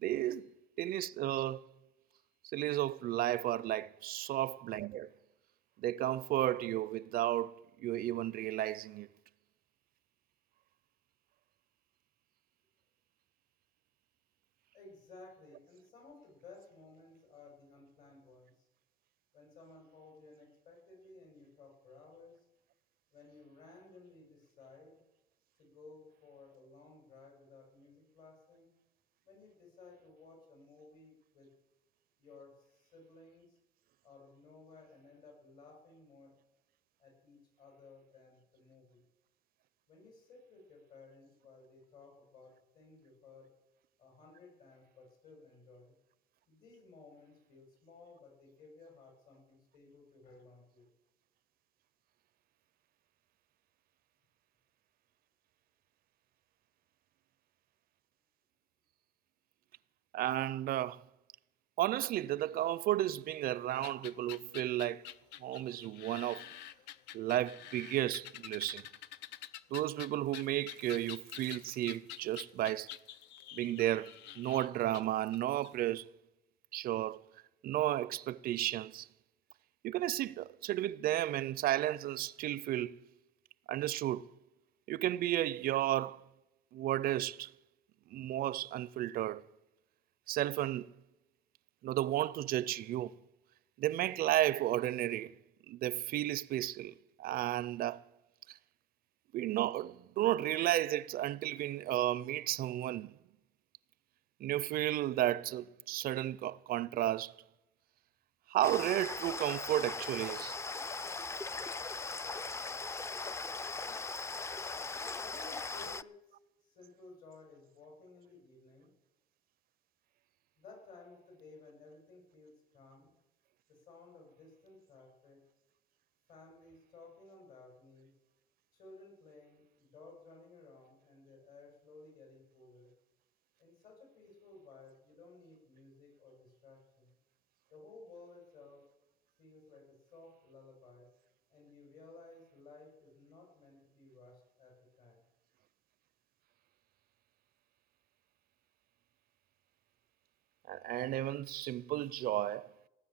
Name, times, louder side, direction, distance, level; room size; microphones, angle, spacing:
voice 1, 0.0-0.5 0.8-1.6 2.5-5.1 5.8-9.1 60.1-61.0 61.8-65.0 65.4-66.4 67.1-68.9 69.7-72.9 73.5-76.1 76.7-77.2 77.6-79.1 79.8-83.0 83.7-84.3 84.9-86.2 86.7-87.5 88.1-89.4 90.3-90.9 91.8-93.1 93.8-95.3 95.7-96.9 97.2-98.0 98.5-98.6 99.3-103.2 104.4-107.3 108.5-110.6 150.7-152.7, right 13 dB, 60° right, 0.4 m, -33 dB
voice 2, 14.7-18.7 19.3-22.5 23.1-25.0 25.6-28.7 29.2-31.5 32.2-33.6 34.0-36.4 37.0-39.1 39.9-43.5 44.0-45.9 46.5-50.9 115.2-118.9 120.6-123.1 123.7-125.4 126.3-128.1 128.7-132.9 133.6-137.1 137.7-138.8 139.4-141.1 141.5-145.2, left 3 dB, 65° left, 6.9 m, -57 dB
sound 1, 63.8-75.7, left 12 dB, 90° left, 0.6 m, -48 dB
sound 2, 108.6-116.0, left 3 dB, 15° left, 0.4 m, -39 dB
18.5 x 8.3 x 7.3 m
cardioid pair, 110°, 17 cm